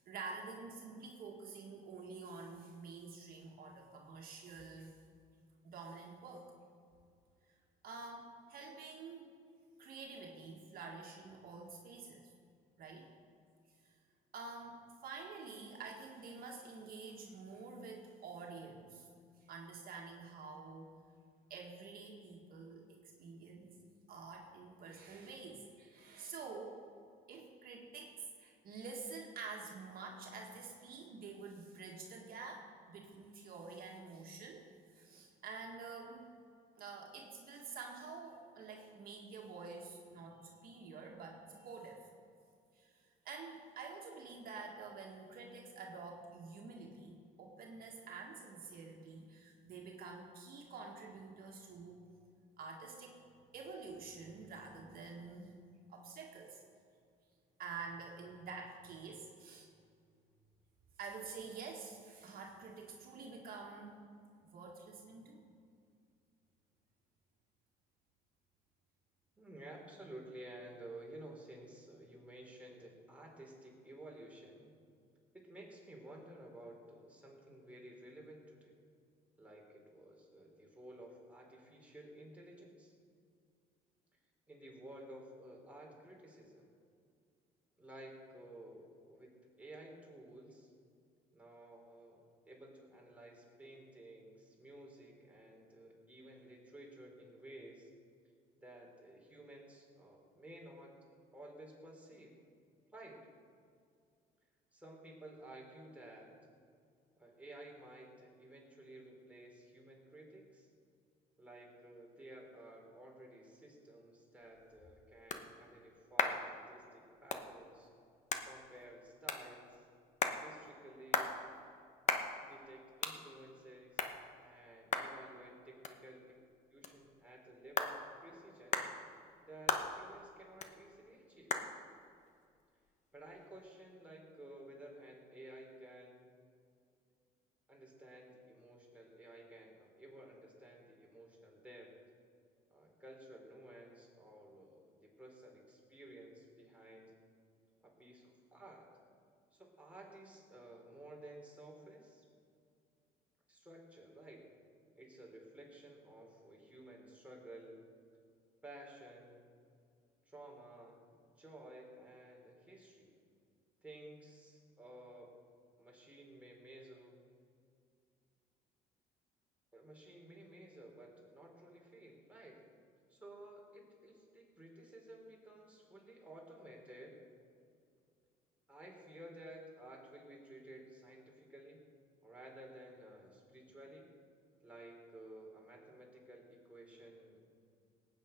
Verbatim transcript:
rather than simply focusing only on mainstream or the commercial dominant work. Um, helping creativity flourish in all spaces, right? Um, finally, I think they must engage more with audience, understanding how everyday people experience art in personal ways. So, if critics listen as much as they speak, they would bridge the gap between theory and emotion, and um, uh, it will somehow like make their voice not superior but supportive. And I also believe that uh, when critics adopt humility, openness, and sincerity, they become key contributors to artistic evolution rather than obstacles. And in that case, I would say yes, art critics truly become worth listening to. Hmm, absolutely. And uh, you know, since uh, you mentioned artistic evolution, it makes me wonder about uh, something very relevant today, like it was uh, the role of artificial intelligence in the world of uh, art criticism. Like uh, with A I tools now uh, able to analyze paintings, music, and uh, even literature in ways that uh, humans uh, may not always perceive. Right. Some people argue that uh, A I might eventually replace human critics, like uh, there are already systems that uh, can identify artistic patterns, compare styles artistically, detect influences, and evaluate technical execution at a level of precision that humans cannot easily achieve. But I question like uh, whether an A I can understand the emotional A I can uh, ever understand the emotional depth, uh, cultural nuance, or uh, the personal experience behind a piece of art. So art is uh, more than surface structure, right? It's a reflection of a human struggle, passion, trauma, joy, and history. Things a machine may measure, a machine may measure, but not truly feel, right? So it if the criticism becomes fully automated, I fear that art will be treated scientifically rather than uh, spiritually, like uh, a mathematical equation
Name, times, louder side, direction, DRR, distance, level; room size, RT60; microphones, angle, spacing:
voice 1, 0.0-4.9 5.6-6.5 7.5-7.6 7.8-9.3 9.8-12.3 12.8-13.1 13.8-13.9 14.3-19.1 19.4-20.9 21.5-23.8 24.1-26.8 27.3-36.3 36.8-42.1 42.7-52.0 52.6-53.2 53.5-55.5 55.9-56.6 57.6-59.7 61.0-64.0 64.5-65.5, right 4 dB, 60° right, 0 dB, 1.8 m, -49 dB
voice 2, 69.4-74.7 75.3-78.7 79.4-82.9 84.5-86.7 87.8-90.7 91.3-97.9 98.6-101.0 101.3-102.4 102.9-103.3 104.7-106.3 107.2-110.7 111.4-117.9 118.4-119.9 120.4-121.4 122.4-124.1 124.4-126.3 126.7-128.8 129.4-131.6 133.1-136.2 137.7-141.9 142.7-147.1 147.8-148.9 149.5-152.3 153.5-154.4 155.0-157.8 158.6-159.4 160.3-161.0 161.4-163.1 163.8-165.3 165.8-167.2 169.7-172.6 173.1-177.2 178.7-181.8 182.2-184.1 184.6-187.4, right 1 dB, 10° right, -2 dB, 3.5 m, -54 dB
sound 1, 114.4-133.7, left 5 dB, 45° left, 1.1 m, -42 dB
18.0 x 9.0 x 5.3 m, 2.3 s
cardioid pair, 110°, 17 cm